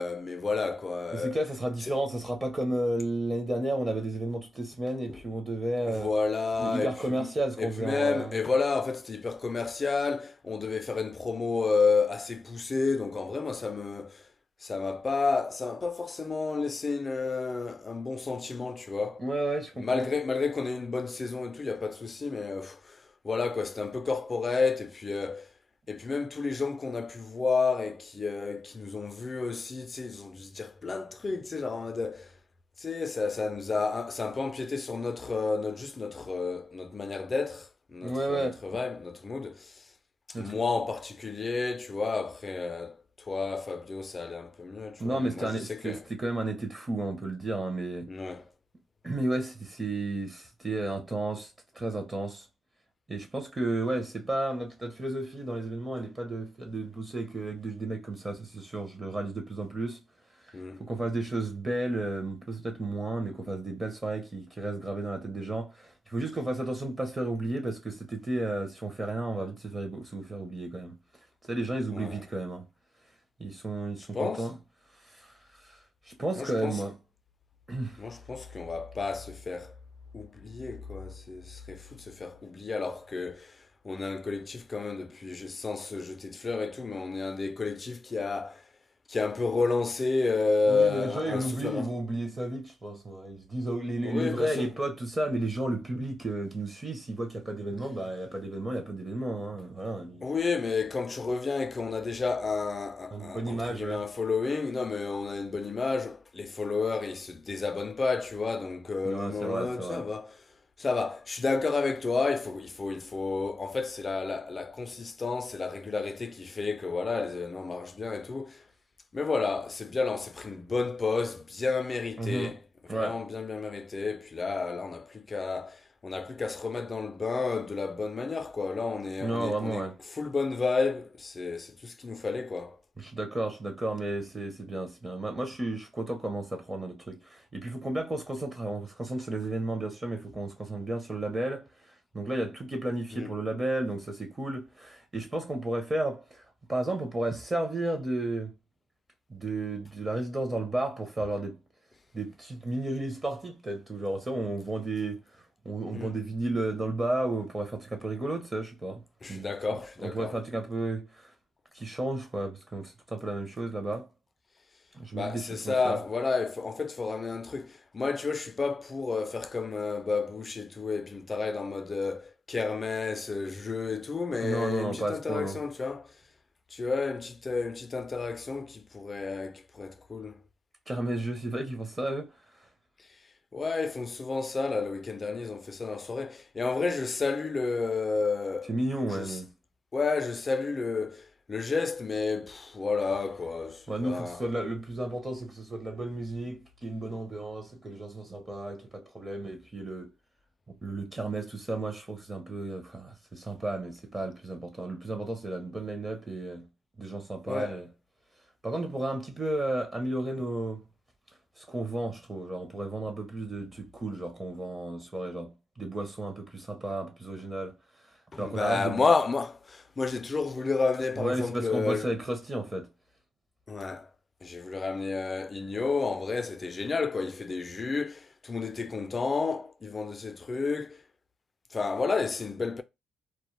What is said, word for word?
Euh, mais voilà quoi. Mais c'est clair, ça sera différent, ça sera pas comme euh, l'année dernière où on avait des événements toutes les semaines et puis où on devait. Euh, voilà. Hyper puis, commercial, ce qu'on faisait. Même, euh... Et voilà, en fait c'était hyper commercial, on devait faire une promo euh, assez poussée, donc en vrai, moi ça me. Ça m'a pas, ça m'a pas forcément laissé une, un bon sentiment, tu vois. Ouais, ouais, je comprends. Malgré, malgré qu'on ait eu une bonne saison et tout, il n'y a pas de souci, mais euh, pff, voilà quoi, c'était un peu corporate et puis. Euh, Et puis même tous les gens qu'on a pu voir et qui, euh, qui nous ont vus aussi, tu sais, ils ont dû se dire plein de trucs, tu sais, genre en mode, tu sais, ça, ça nous a, ça a un peu empiété sur notre, euh, notre juste notre, euh, notre manière d'être, notre, ouais, ouais. notre vibe, notre mood. Mm-hmm. Moi en particulier, tu vois, après euh, toi, Fabio, ça allait un peu mieux, tu non, vois. Non, mais c'était, Moi, un été, que... c'était quand même un été de fou, hein, on peut le dire, hein, mais... Ouais. Mais ouais, c'était, c'était intense, c'était très intense. Et je pense que ouais, c'est pas notre, notre philosophie dans les événements, elle n'est pas de, de bosser avec, avec de- des mecs comme ça, ça c'est sûr, je le réalise de plus en plus. Mm. Faut qu'on fasse des choses belles, euh, peut-être moins, mais qu'on fasse des belles soirées qui, qui restent gravées dans la tête des gens. Il faut juste qu'on fasse attention de ne pas se faire oublier parce que cet été, euh, si on fait rien, on va vite se faire, se vous faire oublier quand même. Tu sais, les gens ils oublient Ouais. vite quand même, hein. Ils sont, ils Tu sont penses? contents. Je pense Moi, quand je même, pense, moi. moi, je pense qu'on va pas se faire oublier, quoi. C'est- Ce serait fou de se faire oublier alors que on a un collectif quand même depuis, je- sans se jeter de fleurs et tout, mais on est un des collectifs qui a, qui a un peu relancé Oui, euh, les gens ils un souffle oublient, à ils vont oublier ça vite, je pense. Ouais. Ils se disent, oh, les, les, les Oui, bien vrais, les sûr. potes, tout ça, mais les gens, le public euh, qui nous suit, s'ils voient qu'il n'y a pas d'événement, bah il n'y a pas d'événement, il n'y a pas d'événement, hein. Voilà. Oui, mais quand tu reviens et qu'on a déjà un, un, Une un, bonne entre image, guillemets, ouais. un following, non, mais on a une bonne image, les followers, ils se désabonnent pas, tu vois, donc euh, Non, c'est non, vrai, non, c'est ça vrai. va. Ça va. Je suis d'accord avec toi, il faut, il faut, il faut... En fait, c'est la, la, la consistance et la régularité qui fait que, voilà, les événements marchent bien et tout. Mais voilà, c'est bien là, on s'est pris une bonne pause, bien méritée, Mhm. Ouais. vraiment bien, bien méritée. Et puis là, là on n'a plus qu'à... On n'a plus qu'à se remettre dans le bain de la bonne manière, quoi. Là, on est, on Non, est, on vraiment, est ouais. full bonne vibe, c'est, c'est tout ce qu'il nous fallait, quoi. Je suis d'accord, je suis d'accord, mais c'est c'est bien, c'est bien. Moi, moi, je suis, je suis content qu'on commence à prendre notre truc. Et puis, il faut qu'on bien qu'on se concentre, on se concentre sur les événements, bien sûr, mais il faut qu'on se concentre bien sur le label. Donc là, il y a tout qui est planifié pour Mm. le label, donc ça, c'est cool. Et je pense qu'on pourrait faire, par exemple, on pourrait se servir de, de, de la résidence dans le bar pour faire genre des, des petites mini-release parties, peut-être, ou genre, ça, on vend des, on, on vend Mm. des vinyles dans le bar, ou on pourrait faire un truc un peu rigolo, tu sais, je sais pas. Je suis d'accord, je suis On pourrait faire un d'accord. truc un peu qui change, quoi, parce que c'est tout un peu la même chose là-bas. Je me dis Bah, des c'est choses comme ça, ça. voilà, il faut- en fait, il faut ramener un truc. Moi, tu vois, je suis pas pour euh, faire comme euh, Babouche et tout, et puis me tarade en mode euh, kermesse, euh, jeu et tout, mais Non, non, une non, petite pas à ce point. interaction, tu vois. Tu vois, une petite, euh, une petite interaction qui pourrait, euh, qui pourrait être cool. Kermesse Jeux, c'est vrai qu'ils font ça, eux. Ouais, ils font souvent ça, là, le week-end dernier, ils ont fait ça dans la soirée. Et en vrai, je salue le... C'est mignon, Je, ouais. Mais... s- ouais, je salue le, le geste, mais pff, voilà, quoi, c'est Ouais, nous, faut que ce soit de pas... la- le plus important, c'est que ce soit de la bonne musique, qu'il y ait une bonne ambiance, que les gens soient sympas, qu'il n'y ait pas de problème. Et puis le, le, le kermesse, tout ça, moi, je trouve que c'est un peu. euh, Enfin, c'est sympa, mais c'est pas le plus important. Le plus important, c'est la bonne line-up et euh, des gens sympas. Ouais, et- Par contre, on pourrait un petit peu euh, améliorer nos... ce qu'on vend, je trouve. Genre, on pourrait vendre un peu plus de trucs cool, genre qu'on vend en soirée, genre des boissons un peu plus sympas, un peu plus originales. Genre qu'on arrête bah, de. moi, moi, moi, j'ai toujours voulu ramener, par Ouais, mais c'est exemple, parce qu'on bosse euh, avec Krusty, en fait. ouais, j'ai voulu ramener euh, Igno, en vrai c'était génial quoi, il fait des jus, tout le monde était content, il vendait ses trucs, enfin voilà, et c'est une belle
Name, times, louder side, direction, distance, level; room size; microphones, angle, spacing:
voice 1, 0.0-1.4 1.8-1.9 5.1-5.2 5.9-14.3 14.6-19.2 19.8-25.5 25.9-32.3 32.8-39.9 40.3-46.0 48.1-48.4 60.5-60.8 71.9-72.2 74.1-74.5 76.4-76.8 78.0-79.7 80.1-88.7 89.1-91.9 94.0-94.7 100.2-110.4 110.8-118.6 119.1-122.6 122.9-132.8 143.1-143.3 155.9-156.2 159.2-160.4 165.1-176.2 176.7-180.4 183.5-188.7 189.1-189.4 189.9-194.4 207.5-207.8 218.3-222.1 223.7-224.1 224.4-231.0 231.7-232.8, left 4 dB, 30° left, 0.3 m, -31 dB
voice 2, 1.1-6.1 6.6-8.3 19.2-20.1 38.0-38.6 40.3-40.5 45.0-48.1 49.0-52.4 53.1-60.0 60.4-71.0 71.5-72.7 73.4-74.6 75.0-75.8 76.1-76.9 77.7-78.0 90.7-100.3 103.1-104.0 109.0-110.1 122.2-122.6 122.9-123.2 129.2-130.0 133.0-141.7 142.1-146.4 146.7-148.5 149.3-151.6 152.1-159.0 159.3-159.5 160.0-161.3 161.7-164.1 164.9-166.0 174.4-175.6 180.9-182.3 188.7-189.5 193.9-200.1 200.8-206.6 207.0-207.9 208.6-210.8 211.6-217.7 218.4-219.0 221.2-222.9, right 2 dB, 20° right, 0.6 m, -33 dB
2.1 x 2.0 x 3.1 m
cardioid pair, 90°, 0 cm